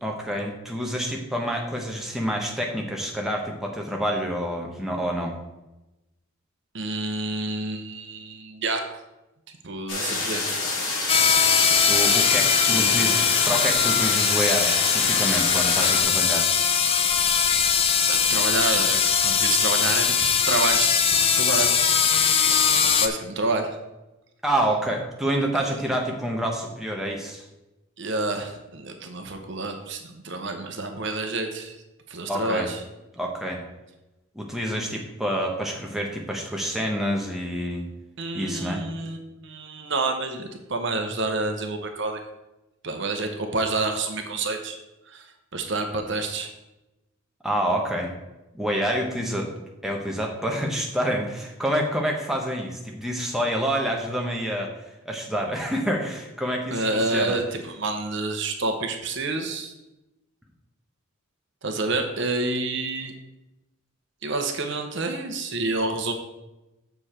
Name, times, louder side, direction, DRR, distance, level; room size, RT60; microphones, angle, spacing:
voice 1, 0.0-5.4 11.8-16.5 24.4-27.4 32.3-32.7 33.2-33.6 34.3-37.9 38.3-38.8 47.4-48.1 48.5-49.5 49.8-54.7 55.1-57.4, equal, ahead, -1 dB, 0.9 m, -27 dB
voice 2, 6.7-9.0 9.6-10.6 12.7-13.2 18.1-22.1 22.7-23.8 25.6-25.8 28.0-32.8 38.2-42.2 42.8-44.8 45.1-46.5 56.7-59.7 61.6-63.1 64.2-66.1, right 3 dB, 55° right, 5 dB, 0.9 m, -28 dB
sound 1, 9.9-16.0, left 3 dB, 65° left, 2.2 m, -28 dB
annoying hose, 11.1-23.1, left 7 dB, 25° left, 0.4 m, -21 dB
7.0 x 6.6 x 4.3 m, 0.99 s
head